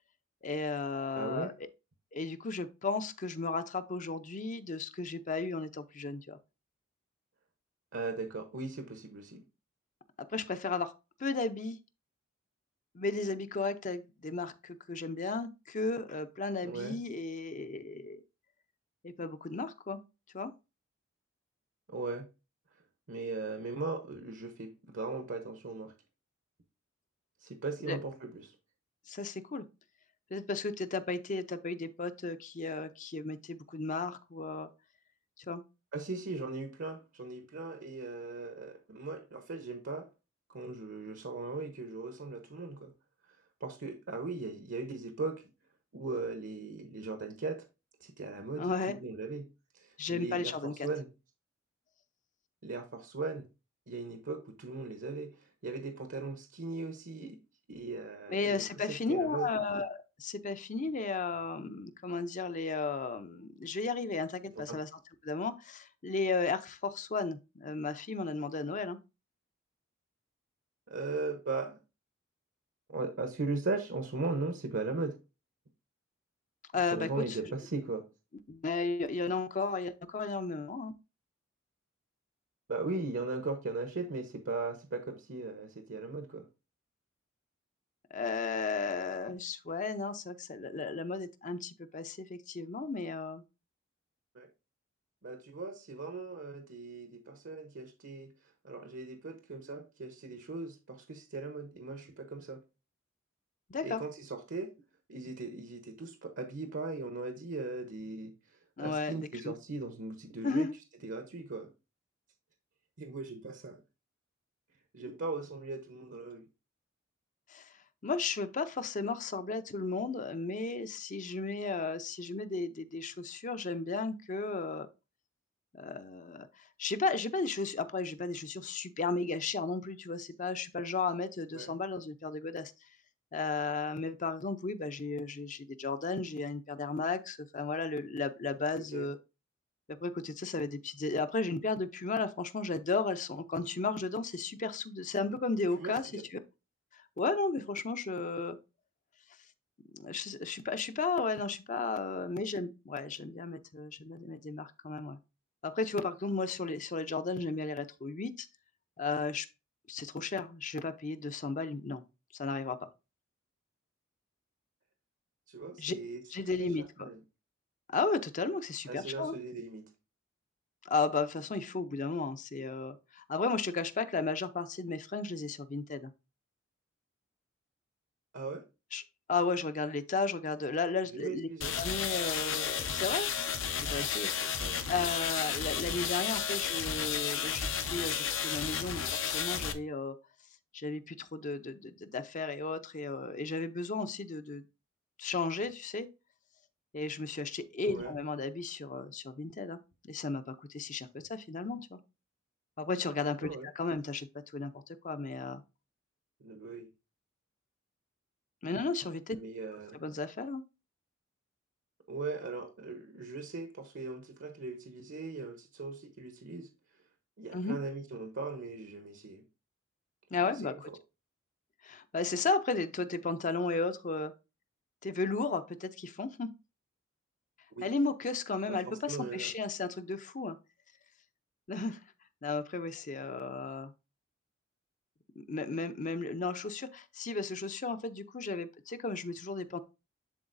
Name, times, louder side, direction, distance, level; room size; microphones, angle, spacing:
voice 1, 0.4-1.5 2.1-6.4 10.2-10.9 11.2-11.8 12.9-18.2 19.0-20.0 20.3-20.5 27.8-28.0 29.1-29.6 30.3-34.7 35.5-35.6 48.6-49.0 50.0-50.9 58.3-64.9 65.2-69.0 76.7-77.4 78.5-80.9 88.1-93.4 103.7-104.0 108.8-109.5 110.4-110.7 117.5-117.7 118.0-124.9 125.7-126.5 126.8-132.7 133.3-139.2 140.0-146.4 146.9-148.6 149.9-155.2 155.6-158.5 159.0-159.5 159.9-162.0 162.4-162.8 165.8-165.9 166.3-167.1 167.9-169.3 170.8-176.1 178.9-179.0 179.3-181.5 181.8-183.3 183.8-184.3 184.9-190.1 190.7-194.6 195.2-196.1 196.9-199.8 200.0-202.0 202.8-203.5 203.7-204.7 205.0-205.6 208.6-209.4 209.9-210.6 217.5-217.8 220.3-220.9 221.8-224.3 225.0-226.5 227.8-230.6 231.7-232.0 232.4-233.9 235.4-239.8, left 4 dB, 40° left, 0.6 m, -34 dB
voice 2, 1.1-1.5 7.9-9.4 16.6-17.0 21.9-22.3 23.1-25.9 27.4-28.5 35.9-40.1 40.5-42.9 43.6-45.5 45.9-47.7 48.0-49.5 49.7-51.1 52.6-53.4 53.9-57.4 57.7-59.5 64.6-64.8 70.9-71.8 72.9-75.2 76.9-78.0 82.7-86.5 94.3-94.5 95.2-98.3 98.6-102.6 103.8-104.7 105.1-108.3 108.8-110.7 111.0-111.7 113.0-113.8 114.9-116.4 131.5-131.7 138.7-139.1 145.8-146.2 165.5-166.2 166.6-166.7 167.0-167.2 168.9-169.8 178.3-178.6 181.1-181.7 184.6-184.8 197.8-198.1 203.4-203.7 206.4-206.9 209.3-210.0 212.1-216.7 217.4-219.4 220.4-220.9 227.8-227.9 228.7-229.5, right 3 dB, 70° right, 0.9 m, -38 dB
sound 1, 181.6-189.7, left 7 dB, 75° left, 0.8 m, -33 dB
11.0 x 3.9 x 2.6 m
head